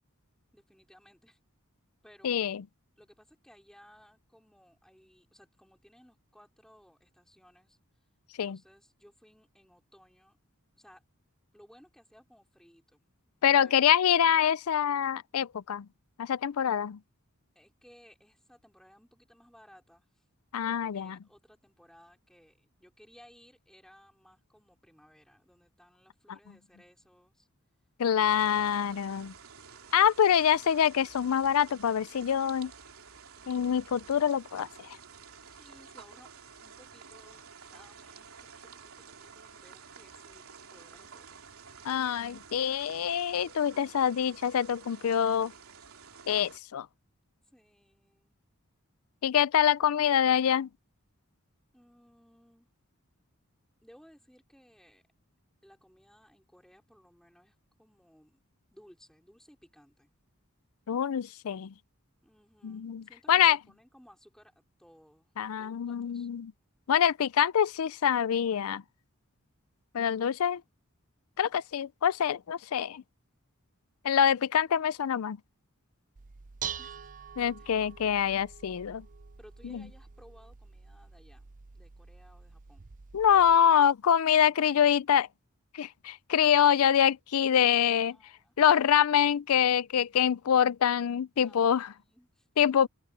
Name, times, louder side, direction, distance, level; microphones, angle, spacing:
voice 1, 0.5-1.4 2.0-2.5 3.0-7.8 8.4-10.4 10.8-11.0 11.5-13.1 13.6-13.9 17.6-20.2 20.9-27.5 29.1-29.3 29.7-30.0 35.5-36.3 36.6-41.4 47.4-48.4 51.7-52.7 53.8-55.0 55.6-58.4 58.7-60.1 62.2-66.3 76.8-77.2 77.6-77.8 79.4-82.9 87.9-88.8 91.4-92.5, equal, 5° left, 3.9 m, -60 dB
voice 2, 2.2-2.6 8.4-8.6 13.4-15.9 16.2-17.0 20.5-21.2 28.0-29.3 29.9-32.7 33.5-34.9 41.8-45.5 46.3-46.9 49.2-50.7 60.9-61.7 62.6-63.6 65.4-66.5 66.9-68.8 69.9-70.6 71.4-73.0 74.0-75.4 77.4-79.0 79.6-79.8 83.1-85.3 85.7-88.2 88.6-91.9 92.6-92.9, left 8 dB, 85° left, 0.4 m, -25 dB
sound 1, 28.3-46.6, right 6 dB, 80° right, 3.2 m, -51 dB
Dishes pots and pans, 76.2-83.6, right 7 dB, 35° right, 0.6 m, -45 dB
head